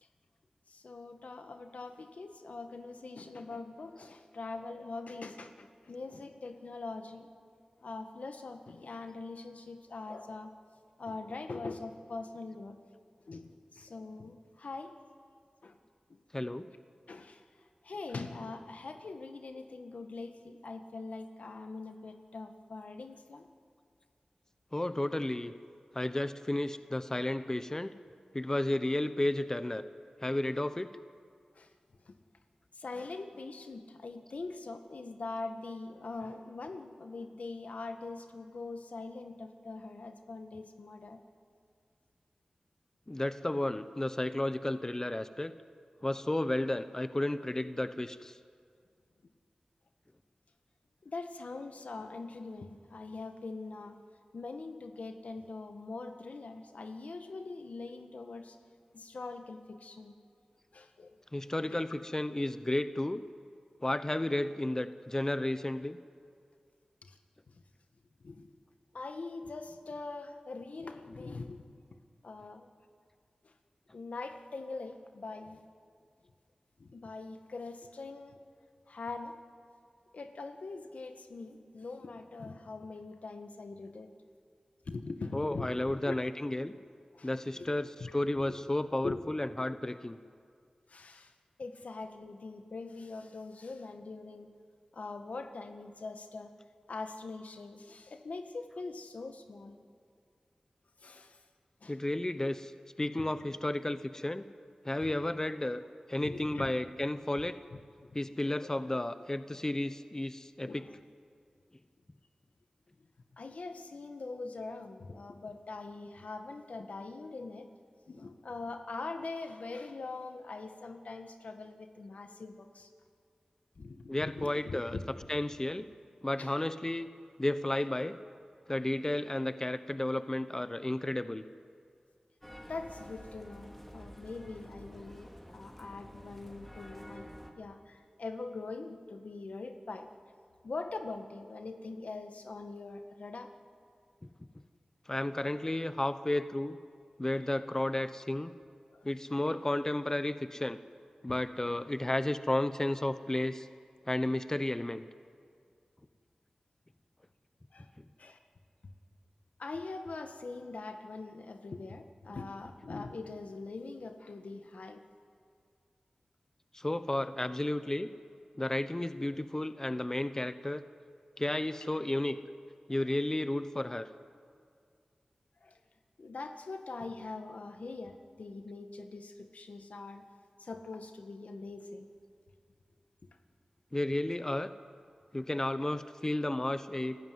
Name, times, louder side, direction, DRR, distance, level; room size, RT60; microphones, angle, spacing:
voice 1, 0.7-7.3 7.8-10.5 11.0-12.8 13.2-15.0 15.6-15.8 16.1-16.2 17.1-17.4 17.8-23.5 31.5-31.7 32.0-32.1 32.7-41.2 51.0-54.0 54.3-58.6 58.9-60.1 60.7-61.2 61.7-62.0 67.0-67.2 67.5-67.6 68.2-68.5 68.9-71.7 72.2-72.7 73.4-73.5 73.9-75.6 76.8-78.4 78.9-79.4 80.1-84.1 84.8-86.2 87.1-87.7 88.0-88.1 88.4-88.6 89.0-89.2 90.9-91.3 91.6-94.5 94.9-96.5 96.9-99.8 101.0-101.4 101.8-102.0 106.2-106.7 107.4-108.1 108.6-108.8 110.7-111.0 113.0-113.1 113.3-117.7 118.1-122.9 123.8-125.0 126.4-126.5 132.7-140.1 140.6-143.5 148.9-149.1 151.3-151.4 157.7-157.9 158.2-158.4 158.8-158.9 159.6-165.0 172.9-173.1 175.6-175.8 176.2-180.2 180.6-182.1 183.2-183.3, left 3 dB, 80° left, 7 dB, 1.7 m, -43 dB
voice 2, 16.3-16.7 24.7-25.5 25.9-27.9 28.3-29.8 30.2-30.9 43.1-45.5 46.0-48.4 61.3-63.2 63.8-66.0 85.3-86.7 87.2-90.2 101.9-102.7 103.0-104.4 104.8-105.8 106.1-107.6 108.1-110.8 124.1-125.0 125.3-125.9 126.2-127.1 127.4-128.2 128.7-131.4 145.1-146.8 147.2-148.5 149.0-150.8 151.2-153.7 154.1-155.0 166.7-168.1 168.6-170.8 171.4-172.4 172.9-174.1 183.9-184.7 185.3-187.2, left 1 dB, 25° left, 11 dB, 0.9 m, -32 dB
sound 1, 132.4-137.5, equal, 10° left, 3.4 m, -50 dB
29.5 x 16.5 x 9.5 m, 2.2 s
wide cardioid pair, 60°, 2 cm